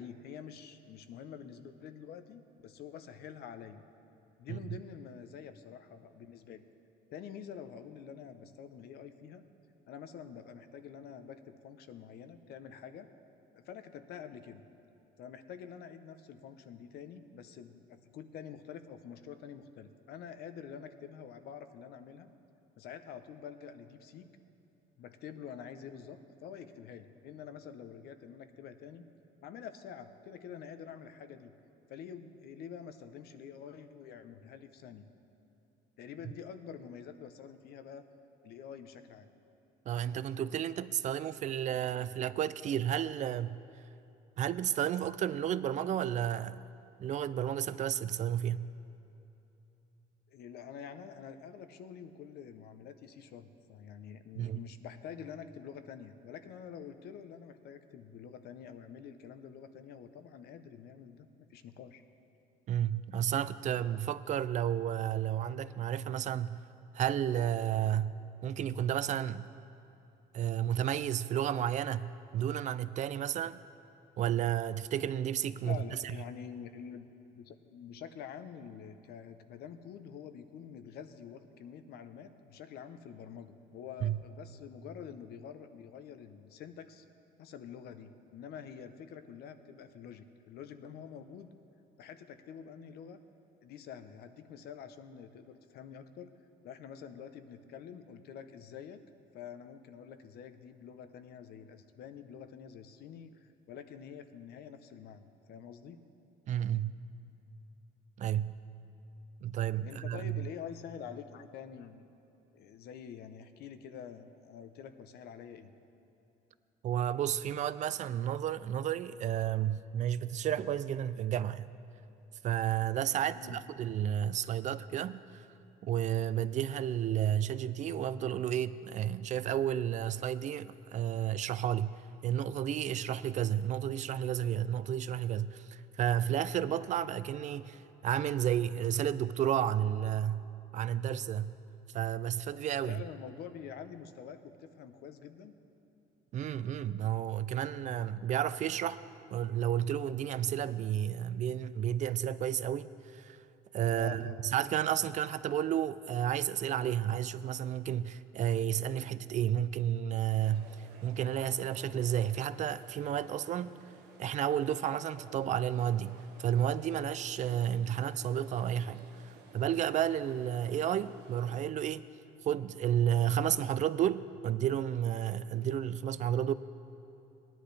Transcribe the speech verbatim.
هي مش مش مهمة بالنسبة لي دلوقتي، بس هو سهّلها عليّا. دي من ضمن المزايا بصراحة بالنسبة لي. تاني ميزة لو هاقول اللي أنا باستخدم الAI فيها، أنا مثلًا بابقى محتاج اللي أنا باكتب function معيّنة بتعمل حاجة، فأنا كتبتها قبل كده، فمحتاج اللي أنا أعيد نفس الfunction دي تاني، بس ب في كود تاني مختلف أو في مشروع تاني مختلف. أنا قادر اللي أنا أكتبها وباعرف اللي أنا أعملها، فساعتها على طول بالجأ لDeepSeek، باكتب له أنا عايز إيه بالضبط، فهو يكتبها لي. لإن أنا مثلًا لو رجعت إن أنا أكتبها تاني، هاعملها في ساعة، كده، كده أنا قادر أعمل الحاجة دي، فليه ب ليه بقى ما استخدمش الAI ويعملها لي في ثانية؟ تقريبًا دي أكبر المميزات اللي باستخدم فيها بقى الAI بشكل عام. اه انت كنت قلت لي انت بتستخدمه في ال- في الاكواد كتير. هل هل بتستخدمه في اكتر من لغة برمجة، ولا لغة برمجة ثابتة بس بتستخدمه فيها؟ إيه، لأ أنا يعني أنا أنا أغلب شغلي وكل معاملاتي C sharp، فيعني م مش باحتاج إن أنا أكتب لغة تانية، ولكن أنا لو قُلت له اللي أنا محتاج أكتب بلغة تانية أو اعمل لي الكلام ده بلغة تانية، هو طبعًا قادر إنه يعمل ده، ما فيش نقاش. امم اصل انا كنت بفكر لو لو عندك معرفة مثلا، هل آه، ممكن يكون ده مثلا آه، متميز في لغة معينة دونا عن التاني مثلا، ولا تفتكر ان ديب سيك لا، لأ، مكتسح؟ يعني ال بش بشكل عام ال ك ما دام كود هو بيكون متغذي وواخد كمية معلومات بشكل عام في البرمجة، هو مم. بس مجرد إنه بيغر بيغيّر الsyntax حسب اللغة دي، إنما هي الفكرة كلها بتبقى في الlogic. الlogic ما دام هو موجود، فحتة أكتبه بأنهي لغة دي سهلة. هادّيك مثال عشان تقدر تفهمني أكتر. لو إحنا مثلًا دلوقتي بنتكلم قُلت لك إزيك، فأنا ممكن أقول لك إزيك دي بلغة تانية زي الأسباني، بلغة تانية زي الصيني، ولكن هي في النهاية نفس المعنى. فاهم قصدي؟ امم ايوه. طيب انت طيب ال إيه آي سهل عليك ايه تاني؟ زي يعني احكي لي كده، انا قلت لك هو سهل عليا ايه؟ هو بص، في مواد مثلا نظر نظري آم، مش بتشرح كويس جدا في الجامعة يعني. فده ساعات امم باخد السلايدات وكده وبديها لشات جي بي تي، وافضل اقول له ايه آه، شايف اول سلايد دي آه، اشرحها لي، النقطه دي اشرح لي كذا، النقطه دي اشرح لي كذا فيها، النقطه دي اشرح لي كذا. ففي الاخر بطلع بقى كاني عامل زي رساله دكتوراه عن ال- عن الدرس ده، فبستفاد فيه قوي. فعلا الموضوع بيعلي مستواك وبتفهم كويس جدا. امم امم هو كمان آه، بيعرف يشرح. لو قلت له اديني امثله بي بي- بيدي امثله كويس قوي. آه، اه، ساعات كمان اصلا كمان حتى بقول له آه، عايز اسئله عليها، عايز اشوف مثلا ممكن آه، يسالني في حته ايه، ممكن آه، ممكن الاقي اسئله بشكل ازاي. في حتى في مواد اصلا احنا اول دفعه مثلا تطبق عليها المواد دي، فالمواد دي ملهاش آه، امتحانات سابقه او اي حاجه. فبلجأ بقى للاي اي، بروح قايل له ايه، خد الخمس محاضرات دول وادي لهم ادي له الخمس محاضرات دول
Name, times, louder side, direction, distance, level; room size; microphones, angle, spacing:
voice 1, 0.0-3.8 4.4-6.6 7.1-9.4 9.9-13.1 13.5-14.6 15.2-22.3 22.8-24.3 25.0-29.1 29.4-31.5 31.9-35.1 36.0-38.0 38.4-39.3 50.3-62.0 75.6-77.1 77.3-87.0 87.4-91.5 92.0-93.2 93.6-96.3 96.6-99.0 99.3-106.0 109.8-112.0 112.5-115.7 123.3-123.6 142.9-145.5 153.9-154.5, left 8 dB, 70° left, 0.7 m, -47 dB
voice 2, 39.9-43.6 44.4-46.6 47.0-48.7 54.4-54.6 62.7-66.6 66.9-69.5 70.3-73.6 74.2-75.8 84.0-84.2 106.5-106.9 108.2-108.6 109.4-110.4 116.8-121.7 122.4-125.5 125.8-140.5 140.7-141.6 141.9-143.0 146.3-149.0 149.3-153.4 153.7-163.8 164.2-172.1 172.4-176.5, right 10 dB, 45° right, 0.4 m, -32 dB
sound 1, 160.4-171.6, right 6 dB, 80° right, 1.1 m, -55 dB
18.5 x 10.5 x 3.3 m
cardioid pair, 110°, 17 cm